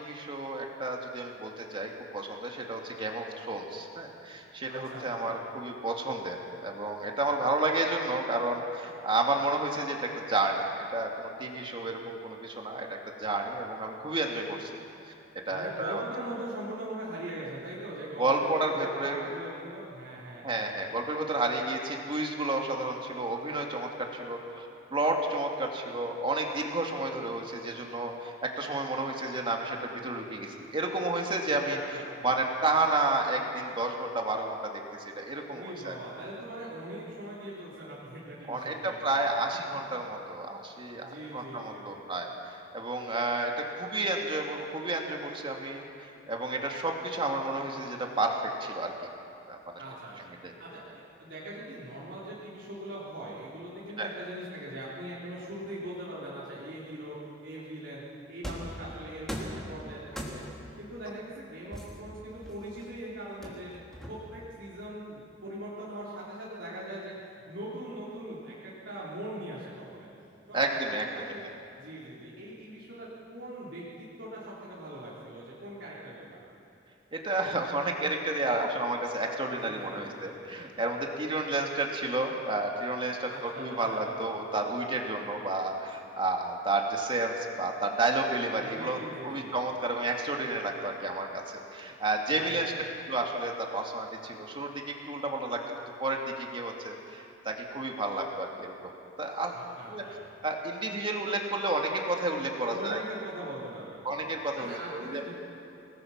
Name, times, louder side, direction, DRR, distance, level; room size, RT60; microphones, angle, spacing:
voice 1, 0.0-10.6 10.9-14.7 15.0-16.0 18.2-19.3 20.4-36.0 38.5-48.9 49.5-49.8 50.4-50.5 54.0-54.1 70.5-71.1 77.1-92.7 93.1-95.7 96.0-98.8 99.2-99.6 99.9-100.1 100.4-103.0 104.0-105.2, right 2 dB, 30° right, 2 dB, 2.3 m, -31 dB
voice 2, 4.7-5.4 15.5-20.9 31.4-32.4 35.5-39.3 41.0-42.1 49.8-50.3 50.6-57.2 57.4-58.0 58.3-60.4 60.8-63.7 64.0-70.1 70.5-71.4 71.8-76.4 79.5-80.4 83.3-84.1 88.6-89.5 92.2-92.9 99.5-100.3 102.7-104.1 104.5-105.3, right 1 dB, 75° right, -8 dB, 4.2 m, -41 dB
sound 1, 58.4-58.8 59.3-59.6 60.2-60.6 61.7-62.8 63.4-64.4, equal, ahead, 3.1 m, -39 dB
27.0 x 20.0 x 6.1 m, 2.8 s
head